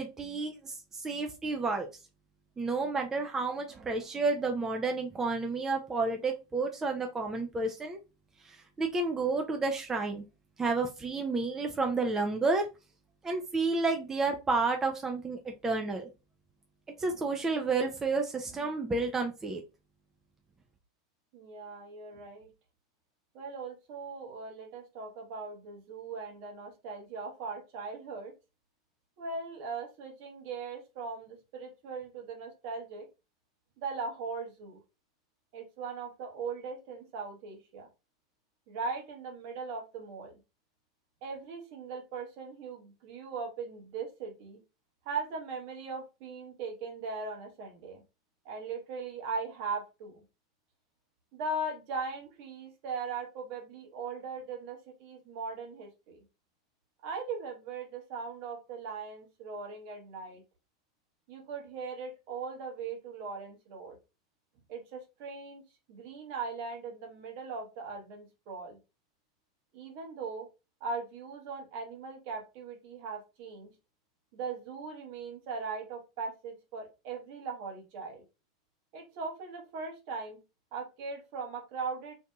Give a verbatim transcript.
safety valves. No matter how much pressure the modern economy or politics puts on the common person, they can go to the shrine, have a free meal from the langar, and feel like they are part of something eternal. It's a social welfare system built on faith. Yeah, you're right. Well, also, uh, let us talk about the zoo and the nostalgia of our childhoods. Well, uh, switching gears from the spiritual to the nostalgic, the Lahore Zoo. It's one of the oldest in South Asia, right in the middle of the mall. Every single person who grew up in this city has a memory of being taken there on a Sunday. And literally, I have to. The giant trees there are probably older than the city's modern history. I remember the sound of the lions roaring at night. You could hear it all the way to Lawrence Road. It's a strange green island in the middle of the urban sprawl. Even though our views on animal captivity have changed, the zoo remains a rite of passage for every Lahori child. It's often the first time a kid from a crowded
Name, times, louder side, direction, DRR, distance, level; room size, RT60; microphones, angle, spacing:
voice 1, 0.0-1.9 2.6-8.0 8.4-10.2 10.6-12.7 13.2-16.1 17.0-19.6, right 3 dB, 15° right, 4 dB, 0.4 m, -31 dB
voice 2, 21.3-22.5 23.3-28.3 29.2-33.1 33.8-34.8 35.5-37.9 38.7-40.4 41.2-44.6 45.0-48.0 48.4-50.2 51.3-56.2 57.0-60.4 61.3-64.0 64.7-65.6 65.9-68.8 69.7-70.5 70.8-73.7 74.3-78.2 78.9-80.4 80.7-82.1, right 4 dB, 55° right, 3 dB, 0.9 m, -39 dB
2.7 x 2.5 x 2.2 m, 0.28 s
hypercardioid pair, 105°, 2 cm